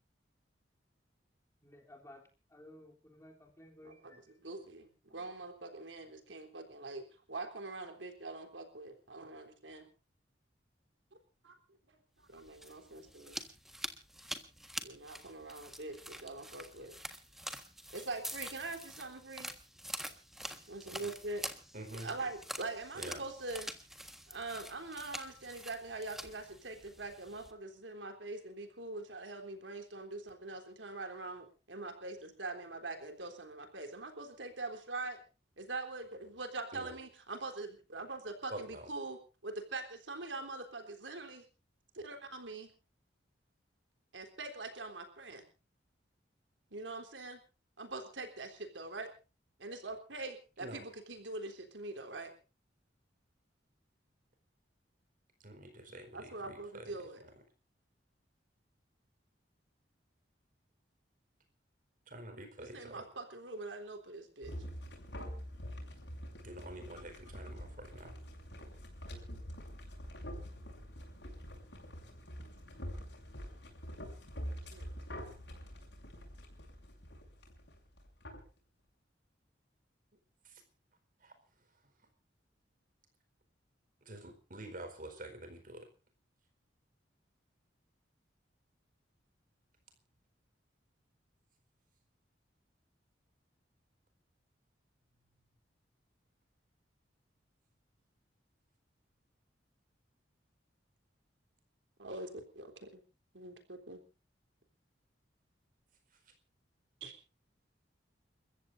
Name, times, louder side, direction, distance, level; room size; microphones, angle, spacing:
voice 1, 1.6-2.2 2.5-4.2 5.1-5.3, left 1 dB, 15° left, 3.3 m, -56 dB
voice 2, 3.8-9.9 11.4-11.5 11.9-12.0 12.3-13.4 14.8-17.0 17.9-19.5 20.7-21.5 21.9-23.7 24.3-35.2 35.6-41.4 41.9-42.7 44.1-45.4 46.7-47.4 47.8-49.1 49.6-52.3 56.1-57.2 62.6-64.5 74.7-74.9 102.0-103.0 103.3-104.0 107.0-107.1, right 2 dB, 85° right, 3.5 m, -43 dB
sound 1, 12.3-27.5, equal, ahead, 1.5 m, -46 dB
voice 3, 21.7-22.1 23.0-23.2 36.7-37.0 38.5-38.8 50.6-50.8 55.4-56.8 62.1-63.0 66.4-68.2 81.2-81.3 84.1-85.9, right 1 dB, 50° right, 4.5 m, -47 dB
sound 2, 64.4-78.5, equal, 70° left, 6.8 m, -46 dB
30.0 x 14.5 x 2.7 m
head